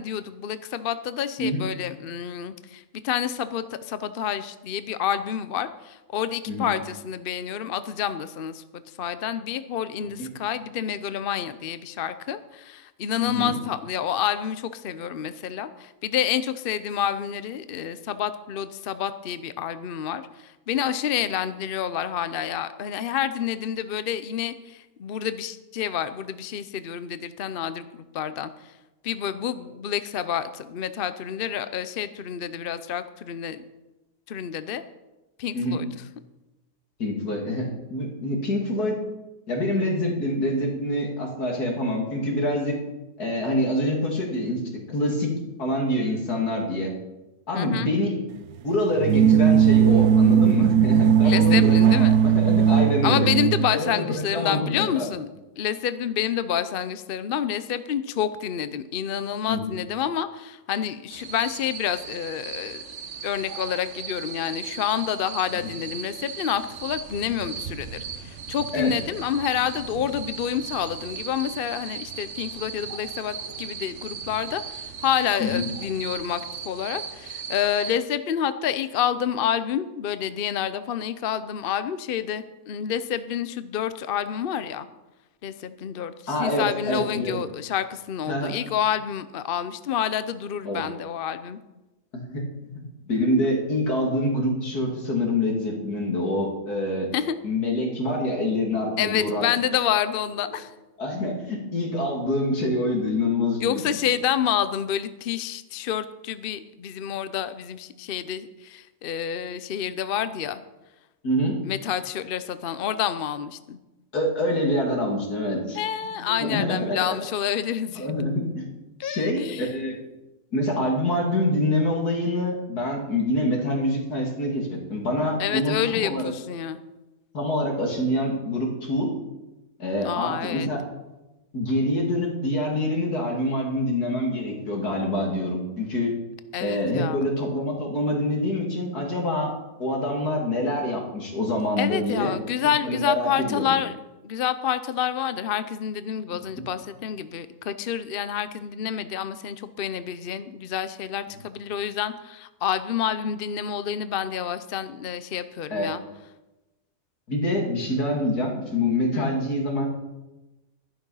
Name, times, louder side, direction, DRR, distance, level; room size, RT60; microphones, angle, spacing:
voice 1, 0.0-28.7 29.0-33.6 34.3-34.8 35.4-35.8 47.5-47.9 51.2-52.2 53.0-55.3 55.6-62.8 63.2-84.9 85.4-91.6 97.1-97.4 99.0-100.7 103.6-110.6 111.6-113.8 115.7-118.1 119.0-119.7 125.4-126.8 130.0-130.7 136.5-137.4 141.8-143.9 144.2-156.0 159.1-159.3, left 9 dB, 55° left, 12 dB, 0.6 m, -28 dB
voice 2, 13.2-13.5 35.5-35.8 37.0-39.0 39.5-42.8 43.2-44.6 44.9-45.3 45.6-46.9 47.5-48.1 48.6-53.3 53.7-55.1 59.5-59.6 68.7-68.9 75.4-75.6 86.3-87.3 88.3-88.5 90.6-90.8 92.1-92.4 92.7-97.1 97.4-99.5 101.0-103.8 111.2-111.6 114.1-115.8 116.2-117.0 117.9-118.6 119.0-120.0 120.5-125.8 126.0-126.3 127.3-129.1 129.8-130.8 131.5-136.1 136.6-139.5 139.8-142.3 142.8-143.7 146.3-146.4 155.7-155.9 157.3-159.8, left 1 dB, 80° left, 1 dB, 3.0 m, -26 dB
sound 1, 49.0-53.7, right 9 dB, 70° right, 0.9 m, -18 dB
sound 2, 61.1-77.9, right 6 dB, 55° right, 1.2 m, -37 dB
11.5 x 11.5 x 5.6 m, 1.0 s
omnidirectional pair, 1.6 m